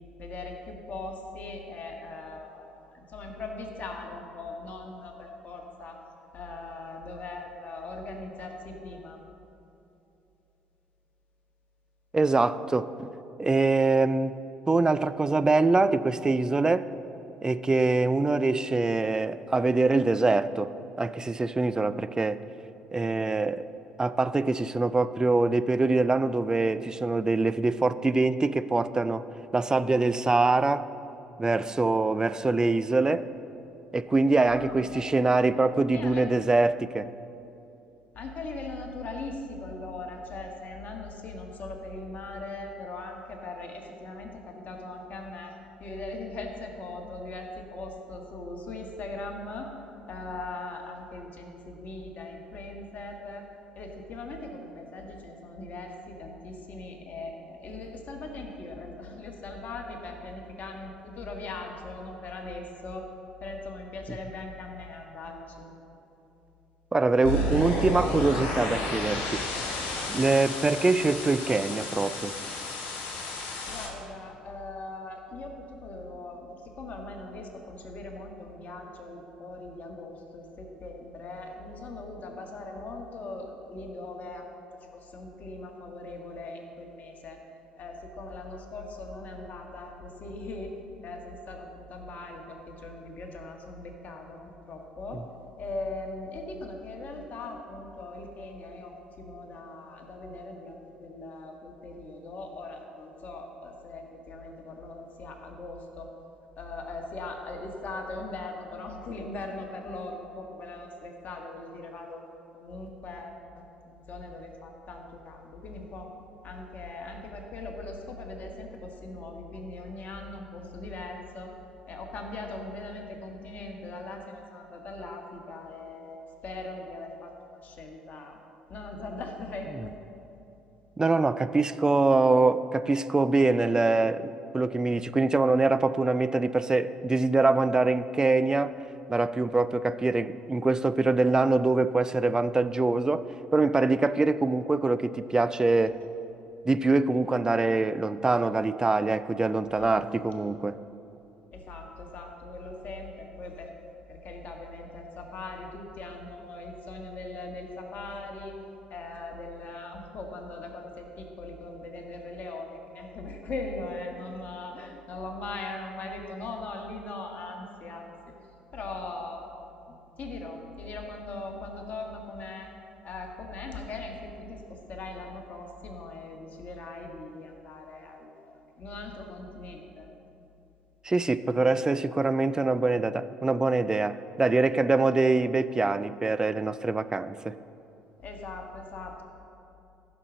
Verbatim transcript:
vedere più posti e eh, insomma improvvisare un po', non per forza eh, dover organizzarsi prima. Esatto. E poi un'altra cosa bella di queste isole è che uno riesce a vedere il deserto, anche se sei su un'isola, perché eh, a parte che ci sono proprio dei periodi dell'anno dove ci sono delle- dei forti venti che portano la sabbia del Sahara verso, verso le isole e quindi hai anche questi scenari proprio di Sì, dune anche desertiche. Anche a livello naturalistico allora, cioè stai andando sì, non solo per il mare, però anche per, effettivamente è capitato anche a me di vedere diverse foto, diversi post su, su Instagram, eh, anche di gente seguiti da influencer, ed effettivamente come paesaggi ce ne sono diversi, tantissimi, e, e li ho salvati anch'io in realtà, li ho salvati per pianificarmi un futuro viaggio, non per adesso, però insomma mi piacerebbe anche a me andarci. Guarda, avrei un- un'ultima curiosità da chiederti. Le- perché hai scelto il Kenya proprio? Guarda, eh, io purtroppo devo, siccome ormai non riesco a concepire molto un viaggio al di fuori di agosto e settembre, mi sono dovuta basare molto lì dove appunto ci fosse un clima favorevole in quel mese. Eh, siccome l'anno scorso non è andata così, eh, sono stata appunto a Bali, qualche giorno di pioggia me la sono beccata purtroppo. Ehm, E, dicono che in realtà appunto il Kenya è ottimo da, da vedere durante quel, quel periodo. Ora non so eh, se effettivamente per loro sia agosto, eh, eh, sia estate o inverno, però anche l'inverno per loro è un po' come la nostra estate, voglio dire, vado comunque in zone dove fa tanto caldo, quindi un po' anche, anche per quello, poi lo scopo è vedere sempre posti nuovi, quindi ogni anno un posto diverso. Eh, ho cambiato completamente continente, dall'Asia mi sono andata all'Africa e spero di aver fatto una scelta non azzardata, Mm. ecco. No, no, no, capisco, capisco bene il- quello che mi dici. Quindi, diciamo, non era proprio una meta di per sé. Desideravo andare in Kenya, ma era più proprio capire in questo periodo dell'anno dove può essere vantaggioso. Però mi pare di capire comunque quello che ti piace di più è comunque andare lontano dall'Italia, ecco, di allontanarti comunque. Esatto, esatto, quello sempre. Poi per, per carità, ovviamente al safari tutti hanno il sogno del, del safari, eh, del, un po' quando, da quando sei piccoli co- vedendo il Re Leone, quindi anche per quello eh, non, non l'ho mai, non ho mai detto no, no, lì no, anzi, anzi. Però ti dirò, ti dirò quando, quando torno com'è, eh, com'è, magari anche tu ti sposterai l'anno prossimo e deciderai di andare al- in un altro continente. Sì, sì, potrà essere sicuramente una buona idea. Una buona idea. Dai, direi che abbiamo dei bei piani per le nostre vacanze. Esatto, esatto.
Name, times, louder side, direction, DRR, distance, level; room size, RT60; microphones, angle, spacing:
voice 1, 0.2-6.0 6.3-9.2 34.5-35.2 35.9-36.3 38.1-45.5 45.8-49.7 50.1-53.4 53.7-63.1 63.4-65.7 73.6-87.4 87.8-90.7 91.0-95.2 95.6-106.1 106.6-112.2 112.5-116.1 116.4-121.5 121.9-128.4 128.7-129.9 149.7-150.3 151.5-153.7 154.1-158.5 158.9-168.1 168.7-169.5 169.9-172.7 173.0-180.1 188.2-189.2, left 2 dB, 50° left, 2 dB, 1.6 m, -40 dB
voice 2, 12.1-13.1 13.4-14.4 14.7-16.9 17.4-22.4 22.9-23.6 24.0-29.2 29.5-30.8 31.4-33.3 33.9-37.1 66.9-69.5 70.1-72.3 95.1-95.2 131.0-134.3 134.5-138.7 139.1-143.2 143.5-145.9 146.7-150.8 181.0-187.6, right 3 dB, 20° right, 13 dB, 0.4 m, -24 dB
sound 1, 67.2-73.9, left 1 dB, 65° left, 1.9 m, -32 dB
15.0 x 6.4 x 3.9 m, 2.8 s
hypercardioid pair, 55°, 4 cm